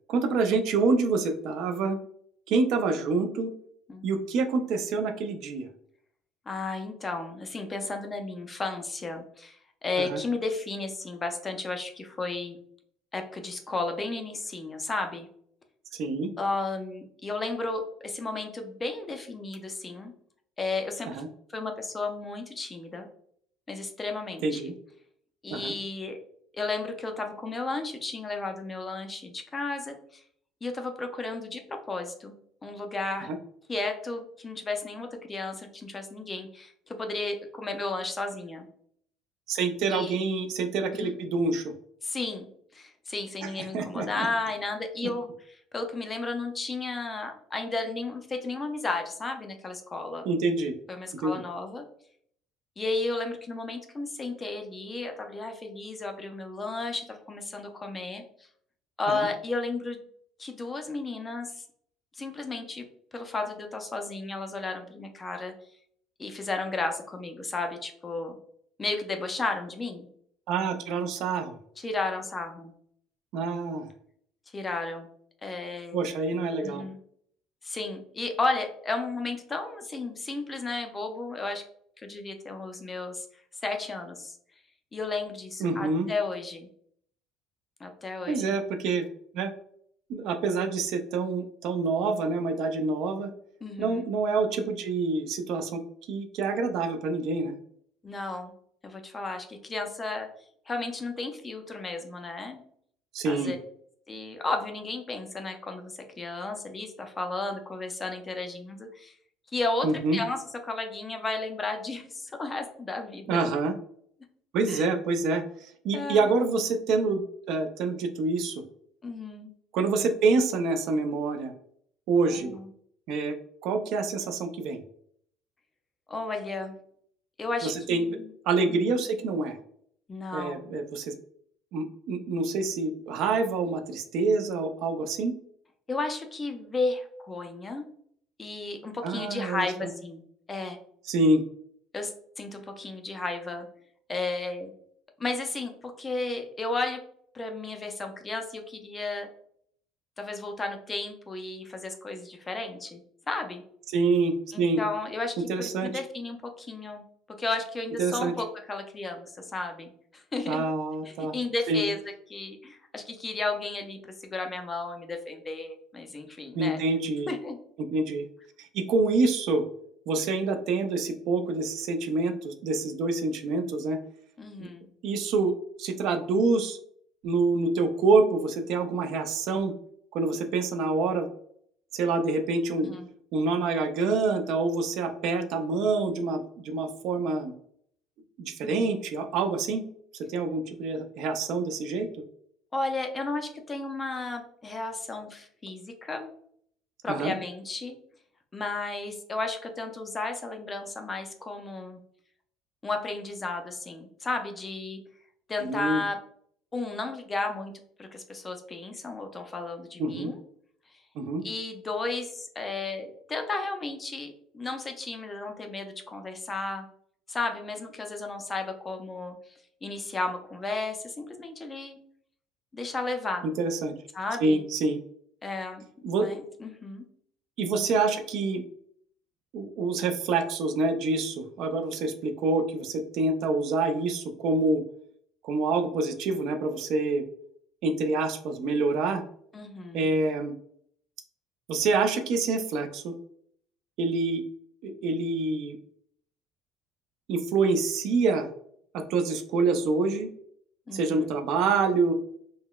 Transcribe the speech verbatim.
Conta pra gente onde você estava, quem estava junto e o que aconteceu naquele dia. Ah, então, assim, pensando na minha infância, eh, que Aham. me define, assim, bastante, eu acho que foi época de escola, bem no inicinho, sabe. Sim. Hã, e eu lembro esse momento bem definido, assim, eh, eu sempre Aham. fui uma pessoa muito tímida, mas extremamente. Entendi. Aham. E eu lembro que eu estava com o meu lanche, eu tinha levado o meu lanche de casa, e eu estava procurando de propósito um lugar Aham. quieto, que não tivesse nenhuma outra criança, que não tivesse ninguém, que eu poderia comer meu lanche sozinha. Sem ter E alguém sem ter aquele peduncho. sim, sim, sem ninguém me incomodar e nada. E eu, pelo que me lembro, eu não tinha ainda nenhum feito nenhuma amizade, sabe, naquela escola. Entendi, Foi uma escola entendi. nova. E aí eu lembro que no momento que eu me sentei ali, eu estava ali, ai, feliz, eu abri o meu lanche, estava começando a comer. Hã, Aham. e eu lembro que duas meninas, simplesmente pelo fato de eu estar sozinha, elas olharam pra minha cara e fizeram graça comigo, sabe, tipo, meio que debocharam de mim. Ah, tiraram sarro. Tiraram sarro. Ah. Tiraram. Eh Poxa, aí não é legal. uhum. Sim. E olha, é um momento tão, assim, simples, né, bobo, eu acho que eu devia ter os meus sete anos. E eu lembro disso até Uhum. hoje. Até Pois hoje. é, porque, né, apesar de ser tão tão nova, né, uma idade nova, não Uhum. não é o tipo de situação que que é agradável pra ninguém, né. Não, eu vou te falar, acho que criança realmente não tem filtro mesmo, né. Às vezes Sim. e óbvio, ninguém pensa, né, quando você é criança ali, você tá falando, conversando, interagindo, que a outra Uhum. criança, seu coleguinha, vai lembrar disso o resto da vida. Aham. Pois é, pois é. E e É. agora você tendo, eh, tendo dito isso, Uhum. quando você pensa nessa memória hoje, Uhum. eh, qual que é a sensação que vem? Olha, eu acho Você tem que alegria eu sei que não é. Eh Não. eh, você n n não sei se raiva ou uma tristeza ou algo assim? Eu acho que vergonha e um pouquinho de Ah, olha raiva, só. assim. É. Sim. Eu sinto um pouquinho de raiva, eh, mas assim, porque eu olho pra minha versão criança e eu queria talvez voltar no tempo e fazer as coisas diferente, sabe. Sim, sim. Então eu acho que por isso me Interessante. define um pouquinho, porque eu acho que eu ainda sou um Interessante. pouco aquela criança, sabe. Ah, tá. Indefesa, Sim. que acho que queria alguém ali pra segurar minha mão e me defender, mas enfim, né. Entendi, entendi. E com isso, você ainda tendo esse pouco desses sentimentos, desses dois sentimentos, né, Uhum. isso se traduz no no teu corpo? Você tem alguma reação quando você pensa na hora, sei lá, de repente um Uhum. um nó na garganta ou você aperta a mão de uma de uma forma diferente, a algo assim? Você tem algum tipo de reação desse jeito? Olha, eu não acho que eu tenho uma reação física, Aham. propriamente, mas eu acho que eu tento usar essa lembrança mais como um aprendizado, assim, sabe, de tentar, Hum. um, não ligar muito para o que as pessoas pensam ou estão falando de mim, Uhum. Uhum. e dois, eh, tentar realmente não ser tímida, não ter medo de conversar, sabe, mesmo que às vezes eu não saiba como iniciar uma conversa, simplesmente ali deixar levar, Interessante. sabe. Sim, sim. É, mas Vo uhum. E você acha que o os reflexos, né, disso, agora você explicou que você tenta usar isso como como algo positivo, né, pra você, entre aspas, "melhorar", Uhum. eh, você acha que esse reflexo, ele e ele influencia a tuas escolhas hoje, seja no Uhum. trabalho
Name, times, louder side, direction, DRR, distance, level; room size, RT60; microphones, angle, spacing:
voice 1, 0.1-2.0 2.5-3.5 4.0-5.7 10.0-10.2 15.9-16.3 21.1-21.3 24.4-24.7 25.5-25.7 33.3-33.4 39.5-41.7 43.7-44.3 50.3-50.8 51.2-51.4 59.1-59.3 70.5-71.6 73.3-73.9 75.9-76.8 85.6-86.1 88.3-89.1 89.3-89.5 90.1-93.3 93.8-95.8 96.1-97.6 103.1-103.5 109.8-110.2 113.3-113.7 114.5-118.6 119.7-121.5 122.1-122.6 123.1-123.3 123.6-124.8 127.6-128.2 128.5-129.6 130.3-131.1 131.7-135.3 139.0-139.7 141.1-141.4 153.9-154.8 155.5-156.0 158.0-158.3 160.5-161.4 161.7-161.8 166.5-167.3 167.8-168.3 168.6-169.6 170.1-174.0 174.6-174.7 175.0-175.5 175.8-176.8 177.2-179.7 180.1-181.3 181.9-182.9 183.3-187.5 188.4-189.8 190.1-192.1 197.1-197.3 205.6-206.0 210.0-210.3 211.2-211.4 223.4-223.9 224.4-225.0 226.0-226.3 227.6-228.6 229.5-234.8 235.4-237.2 237.8-239.2 239.9-240.5 241.7-243.1 244.0-244.4 244.8-245.8 247.3-248.5 248.9-250.3 250.9-252.1, right 3 dB, 55° right, 7 dB, 0.4 m, -27 dB
voice 2, 6.5-12.6 13.1-15.3 16.4-20.1 20.6-21.2 21.5-23.1 23.7-24.7 25.4-26.2 26.5-30.2 30.6-32.3 32.6-33.3 33.7-38.7 39.8-40.2 40.9-41.2 42.0-45.3 45.7-50.2 50.9-51.9 52.8-58.5 59.0-60.0 60.4-61.5 62.2-62.8 63.1-65.5 66.2-68.4 68.8-70.1 71.8-72.7 74.5-75.1 75.4-76.1 76.6-77.0 77.6-81.6 82.0-83.3 83.6-84.4 84.9-86.7 87.8-88.6 93.6-94.1 98.0-98.5 98.8-100.3 100.7-102.6 103.3-103.6 104.1-109.2 109.5-113.4 114.7-114.8 115.9-116.3 119.0-119.5 122.3-122.7 126.1-126.8 127.4-128.3 128.7-129.0 130.1-130.8 135.9-137.8 138.4-140.2 140.5-140.8 141.9-143.7 144.1-144.7 145.2-147.0 147.3-149.3 150.2-153.6 154.5-157.0 157.4-160.6 161.1-162.0 162.3-166.8 167.3-167.6 174.4-174.9 182.8-183.1 188.6-188.8 192.7-196.3 197.0-198.0 198.5-202.0 202.8-205.0 205.5-206.2 206.7-207.7 208.0-210.4 211.4-216.9 217.3-219.5 219.8-222.0 222.7-223.5 224.1-224.6 225.4-225.8 226.2-227.0 239.5-240.1 250.9-251.3, left 3 dB, 15° left, 5 dB, 0.3 m, -33 dB
3.7 x 2.0 x 2.2 m, 0.64 s
cardioid pair, 165°, 0 cm